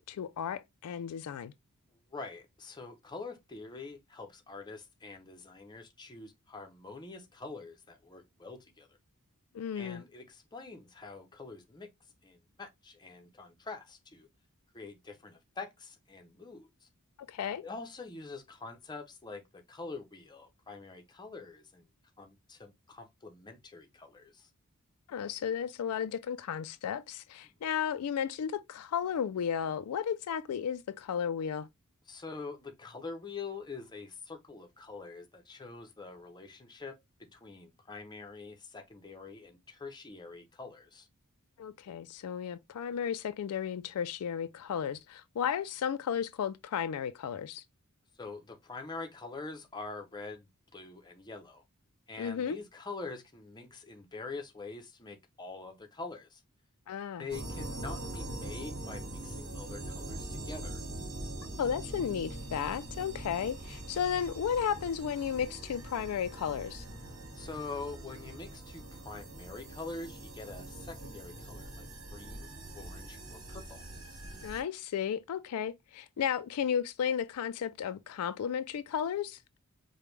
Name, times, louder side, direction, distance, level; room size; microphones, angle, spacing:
voice 1, 0.0-1.5 9.5-10.0 17.3-17.6 25.1-31.7 41.6-47.6 52.2-52.6 56.9-57.3 61.6-66.8 74.4-79.4, left 8 dB, 75° left, 0.4 m, -34 dB
voice 2, 1.9-8.9 9.7-11.9 12.2-14.3 14.7-16.9 17.6-21.9 22.2-24.5 27.4-27.6 32.1-37.0 37.3-41.1 48.2-51.6 52.1-56.4 57.2-60.8 67.4-73.8, left 3 dB, 20° left, 0.6 m, -45 dB
sound 1, 57.3-74.6, right 1 dB, 65° right, 1.7 m, -43 dB
5.0 x 2.2 x 3.1 m
head